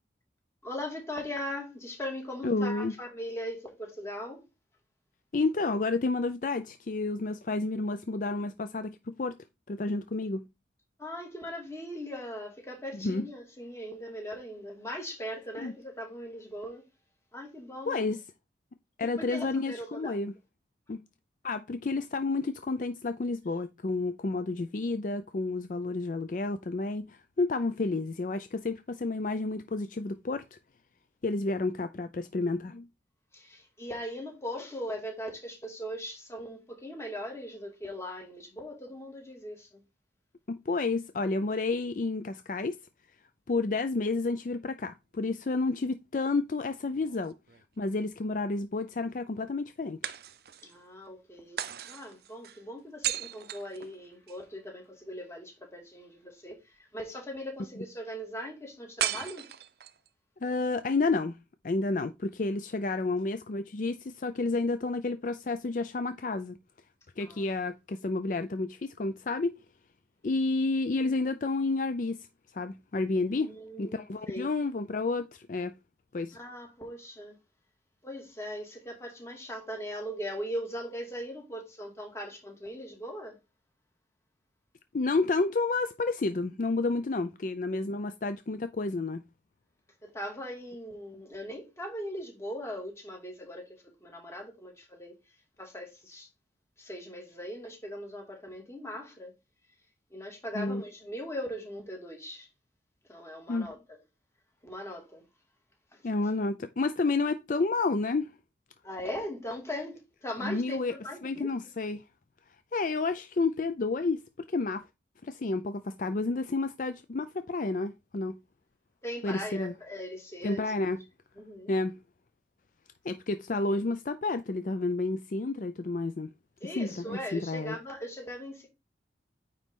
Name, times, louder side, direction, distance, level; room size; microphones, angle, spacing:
voice 1, 0.6-4.4 11.0-16.8 17.3-18.1 19.0-20.2 33.3-39.8 50.6-59.5 67.2-67.4 73.3-74.5 76.3-77.4 78.0-83.4 90.0-95.2 95.6-96.3 96.8-99.3 100.1-102.5 103.1-104.0 104.6-105.2 105.9-106.1 108.8-111.5 119.0-120.9 121.4-121.7 126.6-128.7, equal, 15° left, 2.2 m, -40 dB
voice 2, 2.4-2.9 5.3-9.4 9.7-10.4 12.9-13.2 15.6-15.7 17.9-18.2 19.0-20.3 20.9-21.0 21.4-30.6 31.2-32.9 40.5-42.8 43.5-47.4 47.8-50.1 60.4-66.6 67.2-69.5 70.2-72.3 72.5-73.5 73.8-75.7 76.1-76.4 84.9-89.2 100.5-100.8 103.5-103.7 106.0-108.3 110.4-110.9 111.2-112.0 112.7-114.2 114.5-114.8 115.2-118.4 119.2-119.7 120.4-121.0 121.7-121.9 123.0-126.3 126.6-127.8, left 3 dB, 45° left, 0.4 m, -30 dB
sound 1, 46.9-48.0 50.0-50.8 51.6-54.4 59.0-60.1, right 10 dB, 60° right, 0.5 m, -36 dB
9.2 x 4.0 x 3.7 m
head